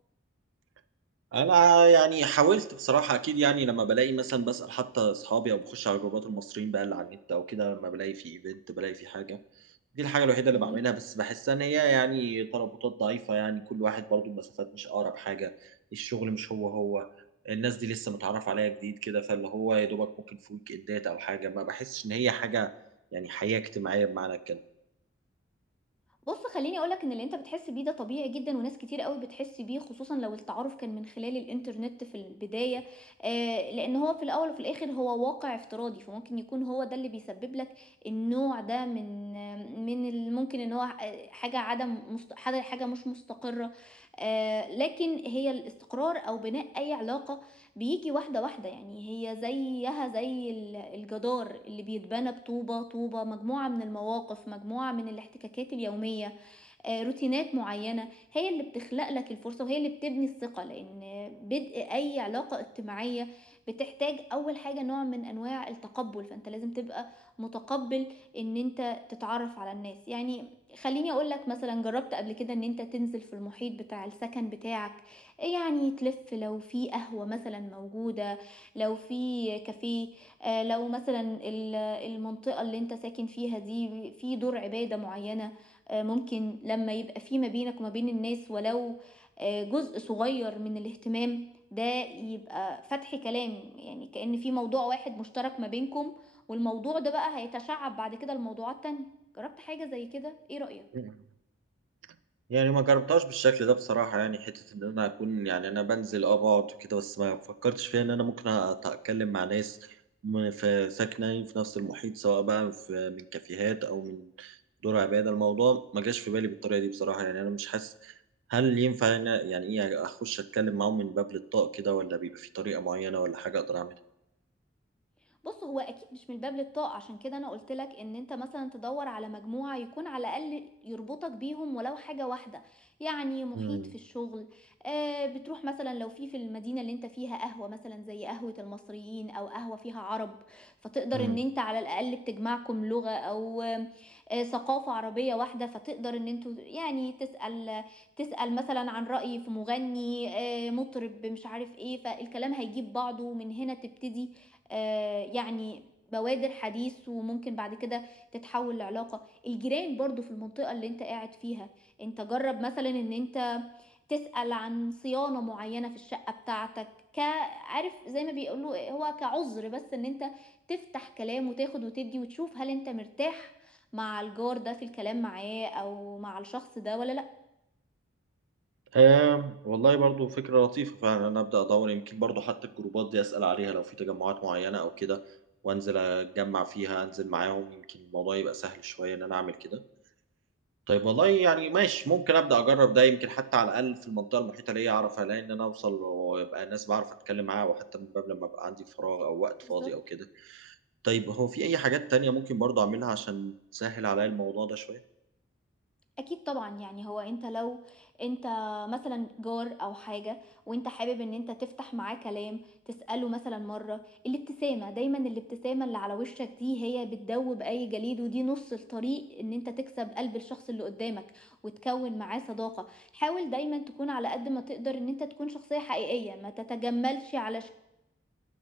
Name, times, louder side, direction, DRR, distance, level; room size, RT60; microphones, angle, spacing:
voice 1, 1.3-9.4 10.0-15.5 15.9-17.1 17.5-20.1 20.5-22.7 23.1-24.6 100.9-101.1 102.5-109.8 110.2-114.5 114.8-118.1 118.5-123.9 133.6-133.9 141.1-141.4 178.9-185.2 185.6-189.8 190.9-200.7 201.0-205.0, right 6 dB, 85° right, 15 dB, 0.3 m, -28 dB
voice 2, 26.3-67.1 67.4-91.5 91.7-96.2 96.5-99.1 99.3-100.8 125.4-155.8 156.1-161.7 162.0-177.3 199.8-199.9 206.2-210.4 210.7-212.6 212.9-227.7, equal, 5° left, 9 dB, 0.3 m, -34 dB
11.0 x 3.8 x 5.9 m, 0.85 s
head